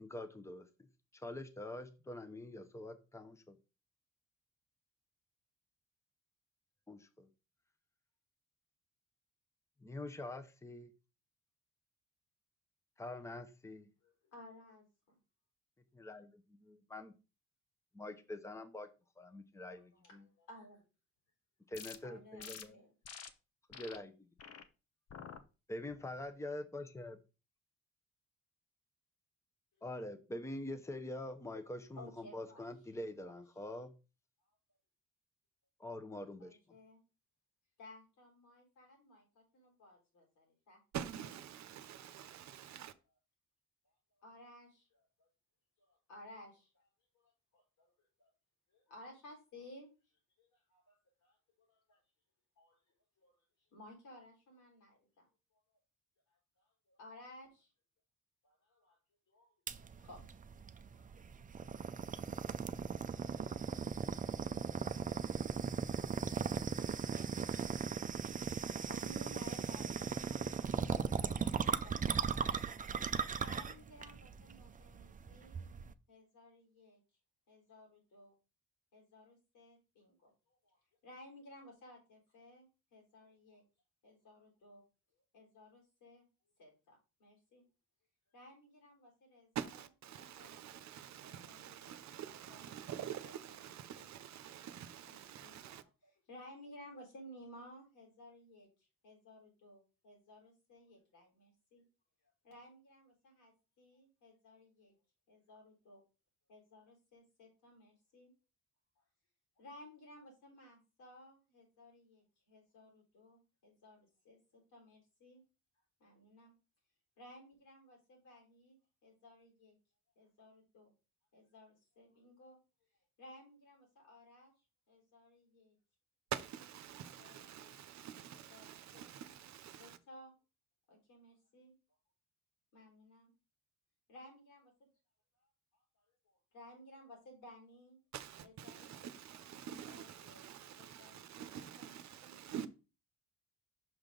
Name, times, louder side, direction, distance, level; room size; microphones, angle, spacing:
voice 1, 0.0-0.9 1.1-3.6 6.9-7.3 9.8-10.9 13.0-13.9 15.9-17.1 17.9-18.9 19.2-20.2 21.7-22.8 23.7-24.6 25.7-27.2 29.8-33.9 35.8-36.6, left 1 dB, 10° left, 0.8 m, -45 dB
voice 2, 14.0-15.2 19.7-20.8 22.0-22.9 32.0-32.6 33.3-33.4 36.4-37.0 37.8-40.8 44.2-45.3 45.9-46.9 47.1-47.9 48.2-48.3 48.7-49.9 50.4-52.0 52.6-52.8 53.2-53.3 53.7-55.3 56.6-57.7 58.4-59.0 59.3-60.2 61.0-61.1 61.6-62.0 68.5-72.5 73.3-75.7 76.1-77.0 77.5-78.4 78.9-80.3 80.6-83.6 84.0-84.8 85.3-86.2 86.6-87.6 88.3-89.5 90.2-90.9 91.2-92.0 92.3-92.6 92.9-93.3 93.7-94.1 95.1-101.8 102.4-104.9 105.3-106.0 106.5-108.3 109.6-115.4 116.0-116.5 117.2-118.8 119.0-119.8 120.2-120.9 121.3-122.6 123.2-124.5 124.9-125.8 127.2-127.8 128.3-129.1 129.8-130.3 130.9-131.7 132.7-133.3 134.1-134.6 136.5-138.0 138.4-139.1 139.6-140.4 140.8-142.4, left 1 dB, 85° left, 4.4 m, -58 dB
sound 1, 21.7-22.0 22.4-22.6 23.0-23.3 23.7-24.0 24.4-24.6 25.1-25.4 25.9-26.3, left 7 dB, 55° left, 0.9 m, -49 dB
voice 3, 40.9-42.9 89.6-95.8 126.3-130.0 138.1-142.7, right 10 dB, 65° right, 0.8 m, -47 dB
sound 2, 59.7-75.9, right 6 dB, 25° right, 0.5 m, -38 dB
6.1 x 5.2 x 3.9 m
cardioid pair, 90°, 30 cm